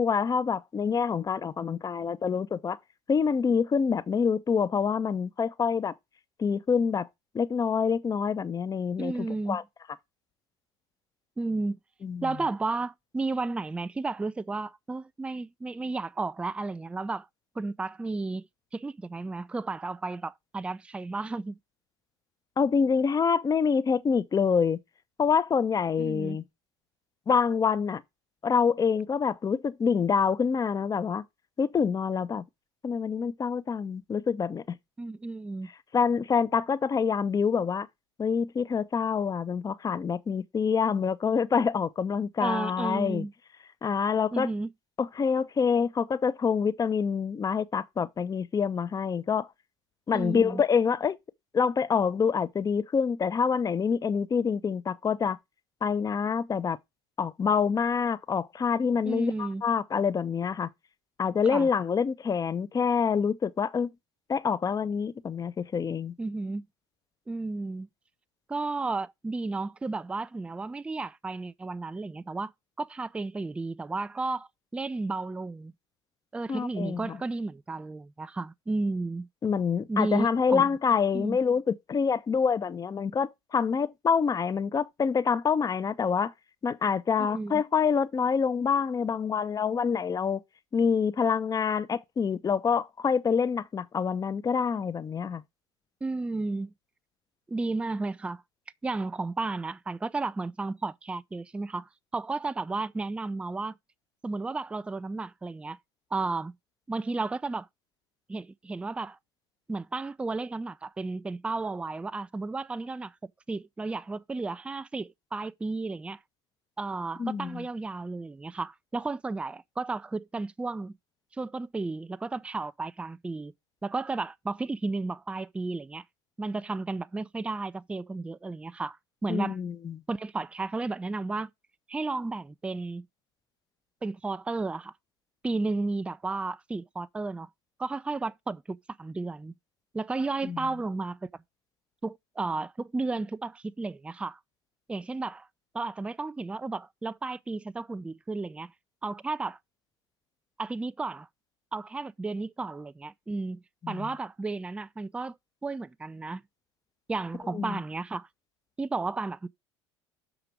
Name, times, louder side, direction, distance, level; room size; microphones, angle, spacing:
voice 1, 0.0-2.8 3.1-5.9 6.4-7.1 7.3-9.6 12.0-12.3 22.6-24.8 25.2-26.4 27.3-28.0 28.4-31.2 31.6-32.4 32.8-34.6 35.9-37.9 38.2-43.3 43.8-44.5 45.0-49.5 50.1-51.2 51.5-55.4 55.8-56.8 57.2-60.7 61.2-63.9 64.3-66.1 76.5-77.2 79.4-86.3 86.6-90.4 90.7-95.4 117.2-117.6 129.3-130.0 140.4-140.7 153.8-154.1 157.5-157.8, left 6 dB, 25° left, 0.7 m, -26 dB
voice 2, 9.0-9.6 11.4-11.8 12.2-17.3 17.6-18.5 18.7-21.6 26.0-26.4 35.0-35.7 42.4-43.3 44.3-44.7 50.1-50.6 59.0-59.6 61.5-61.7 66.2-66.6 67.3-67.9 68.5-72.5 72.8-75.7 76.3-79.3 79.9-80.7 81.1-81.4 87.3-87.6 96.0-96.7 97.5-98.4 98.8-103.7 104.2-105.8 106.1-106.5 106.9-107.7 108.3-109.2 109.7-113.1 113.5-116.2 116.8-120.9 121.4-123.5 123.8-126.0 126.4-129.0 129.2-129.6 130.1-131.5 131.9-133.1 134.0-134.9 135.4-137.5 137.8-139.5 139.9-141.3 142.0-144.4 144.9-145.5 145.7-148.7 149.0-149.6 150.6-151.3 151.7-153.6 153.9-155.4 155.6-156.4 157.1-158.3 158.8-159.5, right 3 dB, 10° right, 0.4 m, -33 dB
6.8 x 5.0 x 6.0 m
hypercardioid pair, 70°, 15 cm